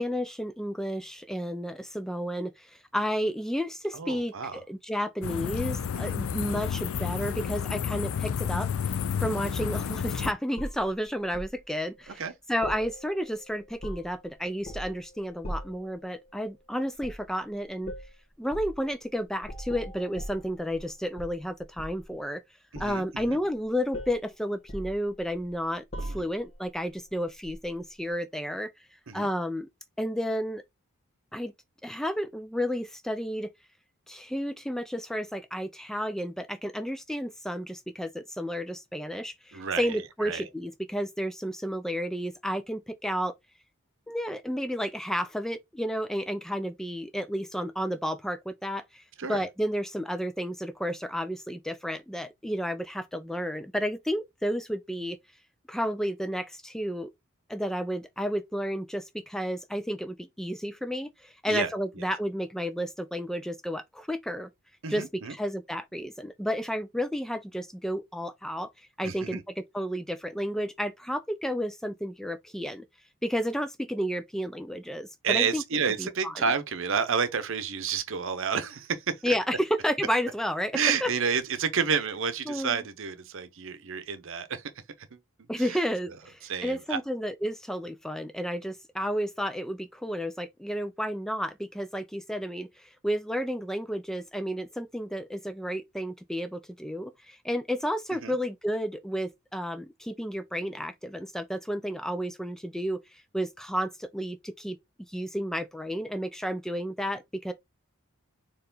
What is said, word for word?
Spanish and English and Samoan. I used to Oh, speak wow. Japanese, uh, much better because I kinda picked it up from watching a lot of Japanese television when I was a kid. Okay. So, I sorta just started picking it up, and I used to understand a lot more, but I'd honestly forgotten it and really wanted to go back to it, but it was something that I just didn't really have the time for. Mhm, Um, I mhm. know a little bit of Filipino, but I'm not fluent, like, I just know a few things here or there. Mhm. Um, and then I d haven't really studied too, too much as far as, like, Italian, but I can understand some just because it's similar to Spanish. Same with Right, right. Portuguese, because there's some similarities. I can pick out, yeah, maybe, like, half of it, you know, and and kind of be at least on on the ballpark with that. Sure. But then there's some other things that, of course, are obviously different that, you know, I would have to learn. But I think those would be probably the next two that I would I would learn just because I think it would be easy for me, and I Yeah, feel like that yes. would make my list of languages go up quicker just Mhm, mhm. because of that reason. But if I really had to just go all out, I think in, like, a totally different language, I'd probably go with something European because I don't speak any European languages, but And I it's, think you it know, would it's be a big fun. time commit. I I like that phrase you used, "Just go all out." Yeah. You might as well, right? You know, it's it's a commitment. Once you decide to do it, it's like you're you're in that. It is, So, and same. it's I something that is totally fun, and I just I always thought it would be cool, and I was like, you know, "Why not?" Because like you said, I mean, with learning languages, I mean, it's something that is a great thing to be able to do, and it's also Mhm. really good with, um, keeping your brain active and stuff. That's one thing I always wanted to do was constantly to keep using my brain and make sure I'm doing that becau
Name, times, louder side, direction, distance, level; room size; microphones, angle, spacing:
voice 1, 0.0-12.2 12.5-17.9 18.4-22.4 22.8-28.9 29.1-29.7 30.0-30.6 31.3-31.5 31.8-33.5 34.1-43.3 44.1-55.2 55.7-57.1 57.5-64.5 64.9-65.0 65.3-69.4 69.7-72.8 73.2-75.6 76.0-76.4 79.2-81.1 82.5-82.8 85.5-104.8 105.1-107.5, equal, ahead, 0.4 m, -32 dB
voice 2, 3.9-4.6 5.9-6.2 12.1-12.3 22.7-23.4 26.0-26.3 29.1-29.3 39.5-40.5 49.2-49.4 61.4-61.7 64.8-65.3 69.0-69.4 75.2-79.3 80.7-84.7 85.0-85.2 85.6-85.8 86.4-87.0 98.2-98.3, right 6 dB, 60° right, 0.8 m, -30 dB
sound 1, 5.2-10.3, left 7 dB, 70° left, 0.4 m, -31 dB
sound 2, 10.6-11.6 12.6-13.4 13.6-14.2 14.6-15.0 15.4-15.8 17.0-17.3 17.8-18.1 18.5-18.8 19.4-20.9 21.2-22.1 22.7-23.6 23.9-24.2 24.7-25.5 25.9-26.5 27.5-27.6, equal, 30° left, 1.5 m, -39 dB
4.5 x 3.0 x 3.8 m
head